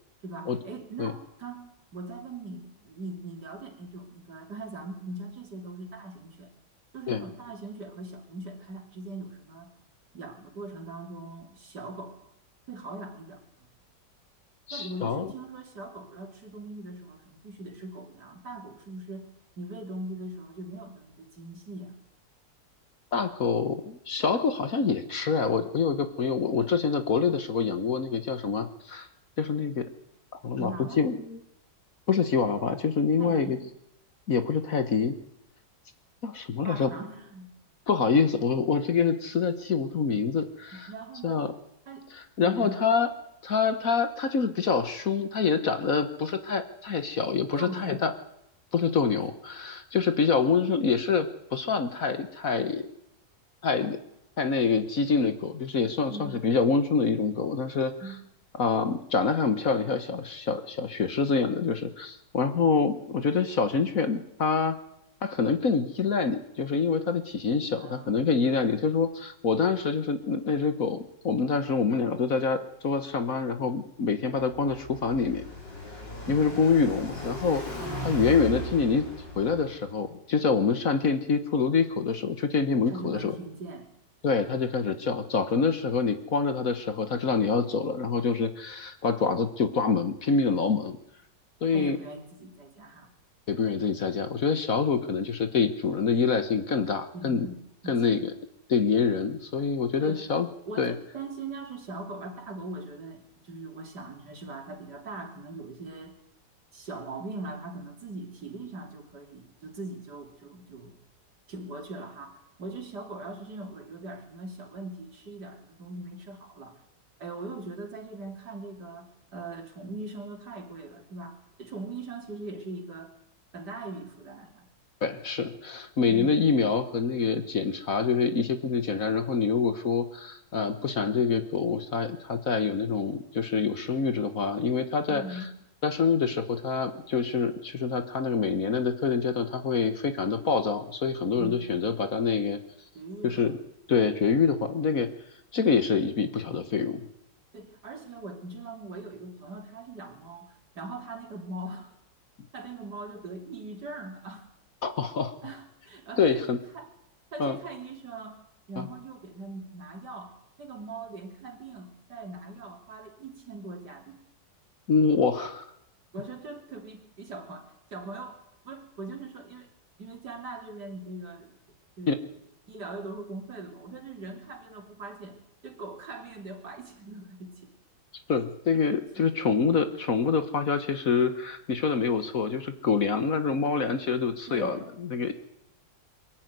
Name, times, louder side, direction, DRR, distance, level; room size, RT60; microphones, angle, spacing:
voice 1, 0.2-6.5 6.9-9.7 10.1-12.2 12.7-13.4 14.7-19.3 19.6-22.0 30.6-31.0 33.2-33.6 36.6-37.5 40.7-41.4 41.9-42.1 42.4-42.9 47.5-48.0 56.1-56.4 58.0-58.2 67.7-68.2 76.3-76.6 77.8-78.2 82.9-83.9 91.7-93.1 95.2-95.3 97.1-97.6 97.8-98.3 100.0-100.3 100.7-106.2 106.7-111.0 111.5-116.8 117.2-123.1 123.5-124.7 126.1-126.4 135.1-135.5 141.4-141.9 142.9-143.5 147.5-151.9 152.5-154.5 155.4-156.4 156.7-156.9 157.3-158.4 158.7-164.2 166.1-168.4 168.6-169.7 170.0-171.5 172.0-172.2 172.7-175.4 175.6-177.7 179.2-179.3 181.1-181.2 184.5-184.9, right 2 dB, 65° right, 3 dB, 3.7 m, -41 dB
voice 2, 14.7-15.3 23.1-29.1 29.4-29.9 30.4-31.4 32.1-33.6 34.3-35.1 36.2-36.9 37.9-40.9 41.2-41.5 42.1-43.1 43.4-48.1 48.7-52.9 53.6-54.0 54.4-57.9 58.6-64.8 65.2-75.4 76.3-79.0 79.4-83.3 84.2-91.0 91.6-92.0 93.5-97.5 97.9-98.3 98.7-100.5 100.8-100.9 125.0-135.4 135.8-142.6 143.2-143.6 143.9-145.1 145.5-147.1 154.8-155.3 156.2-156.6 157.4-157.6 158.8-158.9 164.9-165.6 172.1-172.2 178.3-185.3, left 5 dB, 55° left, 10 dB, 1.6 m, -26 dB
Car passing by, 74.5-79.9, left 1 dB, 75° left, 5.6 m, -37 dB
23.0 x 14.0 x 9.5 m, 0.79 s
omnidirectional pair, 1.9 m